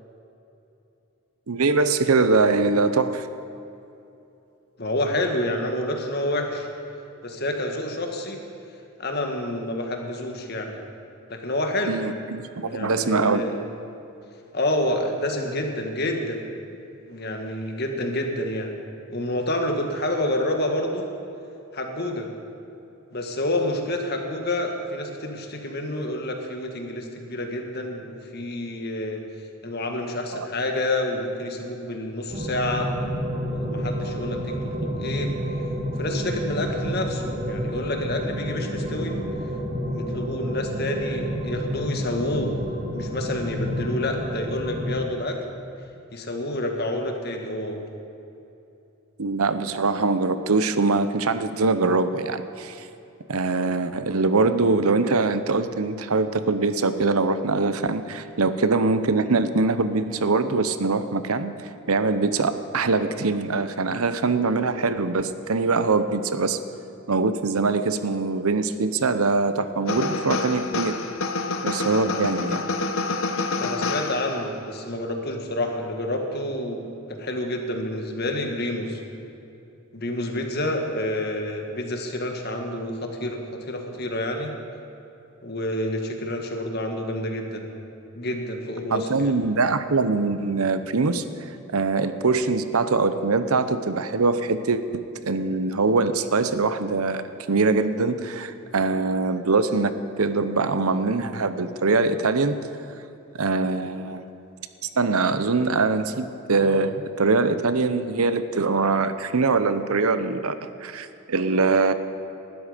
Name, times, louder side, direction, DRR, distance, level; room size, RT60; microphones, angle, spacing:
voice 1, 1.5-3.3 11.9-13.4 30.3-30.5 49.2-52.9 53.3-61.5 61.9-66.6 67.1-71.0 71.6-72.6 88.9-91.2 91.7-97.2 97.5-102.6 103.3-104.3 105.0-111.9, right 3 dB, 80° right, 11 dB, 0.8 m, -23 dB
voice 2, 4.8-6.7 7.2-8.4 9.0-10.8 11.3-12.0 12.6-13.5 14.5-16.4 17.1-18.8 19.1-21.1 21.7-22.3 23.1-29.2 29.6-32.9 33.4-35.3 36.0-39.1 39.9-42.6 42.9-45.4 46.1-47.8 73.6-79.0 79.9-84.5 85.4-87.7 88.1-89.4, left 1 dB, 45° left, 3 dB, 1.7 m, -28 dB
sound 1, 32.3-45.0, equal, 35° right, 1.5 m, -29 dB
sound 2, 69.9-74.6, left 3 dB, 65° left, 0.9 m, -28 dB
19.5 x 12.5 x 5.1 m, 2.8 s
head